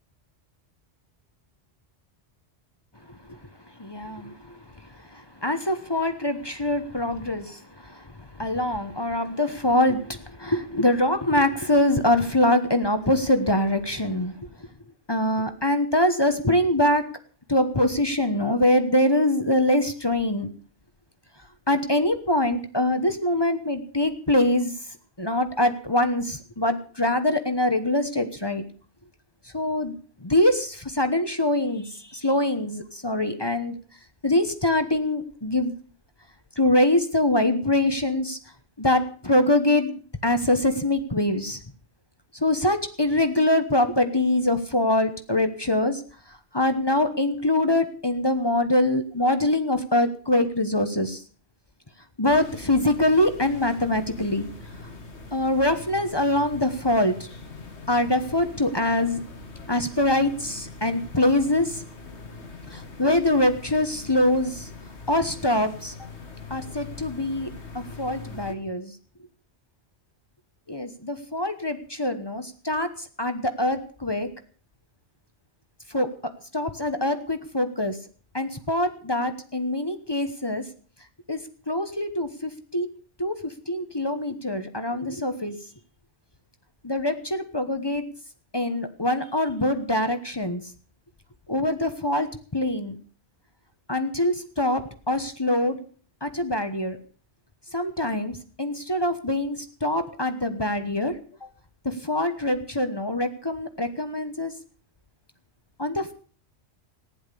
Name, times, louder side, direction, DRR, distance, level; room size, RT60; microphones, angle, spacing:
voice 1, 3.8-4.6 5.1-14.3 15.1-17.0 17.5-20.5 21.7-24.7 25.2-28.6 29.5-29.9 30.2-33.7 34.2-35.7 36.6-38.4 38.8-39.9 40.2-41.6 42.3-46.0 46.5-51.2 52.2-54.5 55.3-57.3 57.9-59.2 59.7-61.8 62.7-64.7 65.1-65.9 66.5-67.5 67.7-68.9 70.7-74.3 75.9-76.1 76.5-78.0 78.3-80.6 81.3-82.9 83.2-85.6 86.8-88.0 88.5-90.6 91.5-93.0 93.9-95.8 96.2-97.0 97.7-101.1 101.4-101.5 101.8-104.5 105.8-106.1, left 1 dB, 25° left, 8 dB, 1.1 m, -24 dB
sound 1, 52.3-68.5, left 3 dB, 75° left, 2.1 m, -42 dB
15.0 x 10.5 x 6.9 m, 0.43 s
omnidirectional pair, 1.2 m